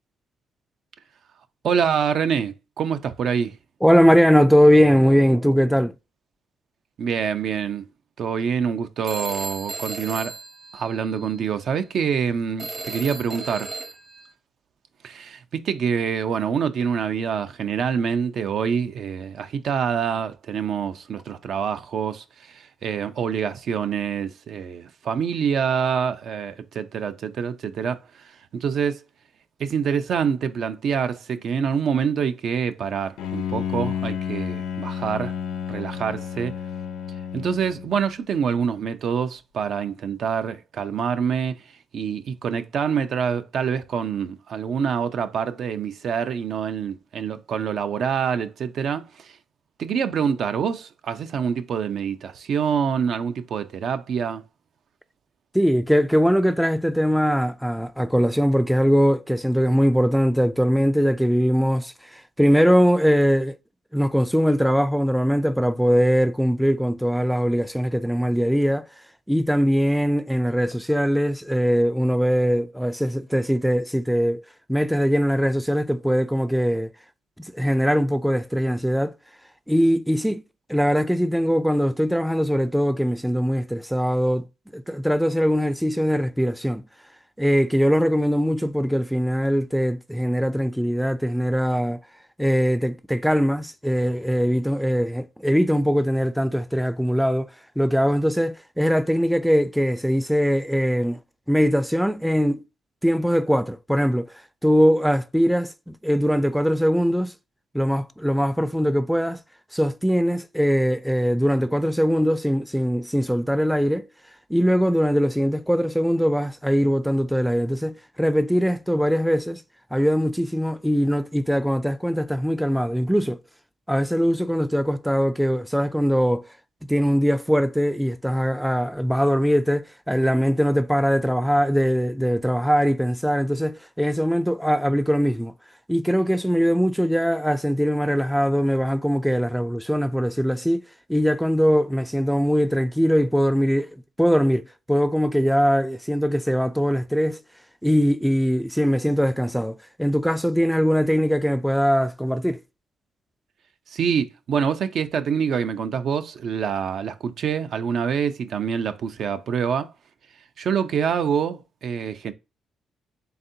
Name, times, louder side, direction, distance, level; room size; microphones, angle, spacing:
voice 1, 1.6-3.5 7.0-7.9 8.2-10.4 10.7-13.7 15.0-29.0 29.6-35.3 35.7-36.5 37.3-49.4 49.8-54.4 153.9-159.9 160.6-162.3, right 7 dB, 65° right, 0.5 m, -26 dB
voice 2, 3.8-5.9 55.5-63.6 63.9-68.9 69.3-74.4 74.7-76.9 77.4-79.1 79.7-80.4 80.7-84.5 84.7-86.8 87.4-92.0 92.4-97.5 97.8-101.2 101.5-102.6 103.0-104.3 104.6-107.3 107.7-109.4 109.7-114.1 114.5-119.6 119.9-123.4 123.9-126.5 126.9-135.5 135.9-140.8 141.1-147.4 147.8-152.6, equal, ahead, 0.3 m, -21 dB
Telephone, 9.0-11.4 12.6-14.3, right 3 dB, 35° right, 0.8 m, -35 dB
Bowed string instrument, 33.2-38.1, left 8 dB, 85° left, 0.5 m, -31 dB
3.9 x 3.5 x 2.7 m
cardioid pair, 90°, 0 cm